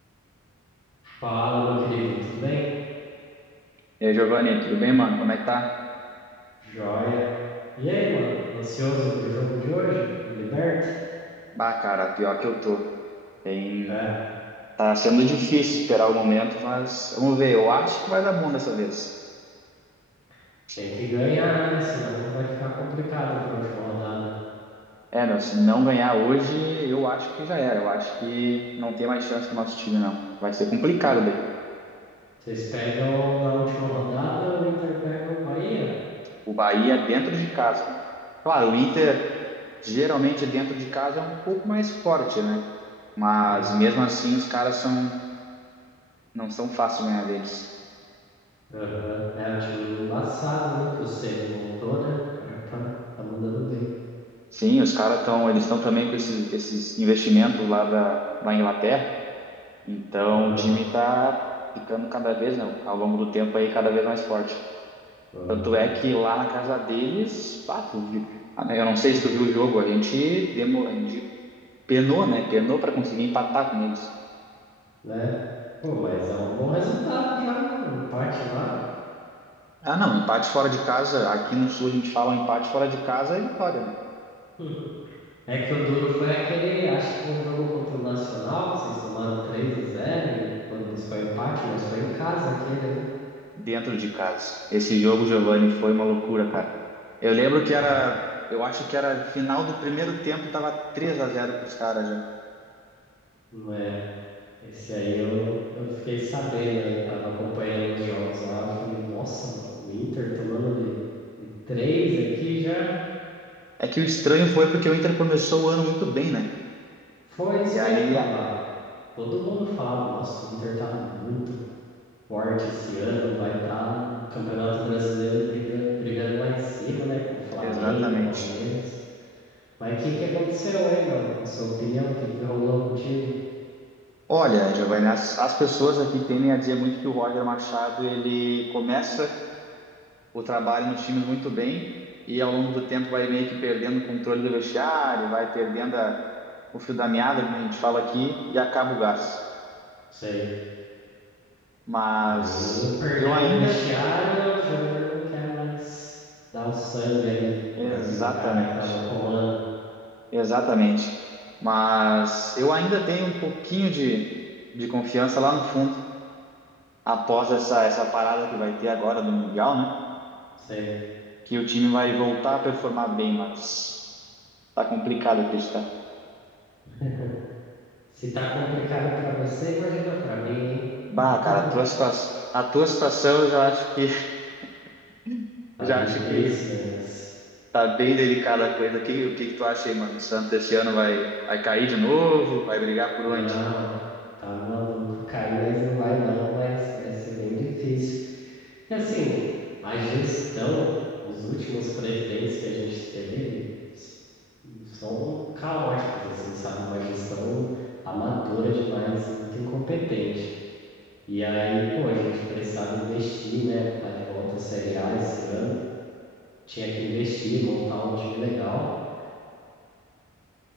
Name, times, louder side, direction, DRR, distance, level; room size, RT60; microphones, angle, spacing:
voice 1, 1.0-2.7 6.6-7.3 7.8-11.0 13.8-14.1 20.8-24.3 32.5-35.9 43.5-43.7 48.7-52.9 53.2-53.9 60.3-60.7 65.3-65.7 69.1-69.2 75.0-75.4 75.8-78.7 84.6-84.9 85.5-93.0 103.5-104.0 104.6-110.9 111.4-112.9 117.3-118.5 119.2-121.6 122.3-128.9 129.8-133.3 150.1-150.4 152.2-156.1 156.5-157.5 157.8-159.6 170.7-170.9 176.9-177.3 178.2-180.8 181.2-181.7 185.8-187.2 193.3-193.9 194.4-198.6 198.9-199.4 199.8-200.9 201.2-203.6 204.0-204.1 204.6-207.7 208.0-210.5 211.3-215.7 216.7-218.9, equal, 20° left, -9 dB, 1.1 m, -27 dB
voice 2, 4.0-5.7 11.5-12.8 13.4-14.0 14.8-19.1 20.7-20.8 25.1-30.1 30.4-31.4 36.5-38.0 38.4-39.2 39.8-42.6 43.2-45.1 46.3-47.7 54.5-59.1 59.9-61.3 61.9-64.6 65.5-68.2 68.6-71.2 71.9-74.1 79.8-83.9 93.6-96.7 97.2-98.2 98.5-102.2 113.8-116.5 117.7-118.3 127.6-128.5 134.3-139.3 140.3-141.8 142.3-146.2 146.7-149.4 151.9-152.8 153.2-153.8 157.8-159.0 160.3-161.1 161.6-164.2 164.7-166.0 167.1-169.9 171.5-174.0 174.8-175.9 181.1-184.3 185.3-185.4 185.8-186.5 187.7-193.6, right 1 dB, 10° right, 2 dB, 0.4 m, -23 dB
8.1 x 4.1 x 4.1 m, 2.3 s
head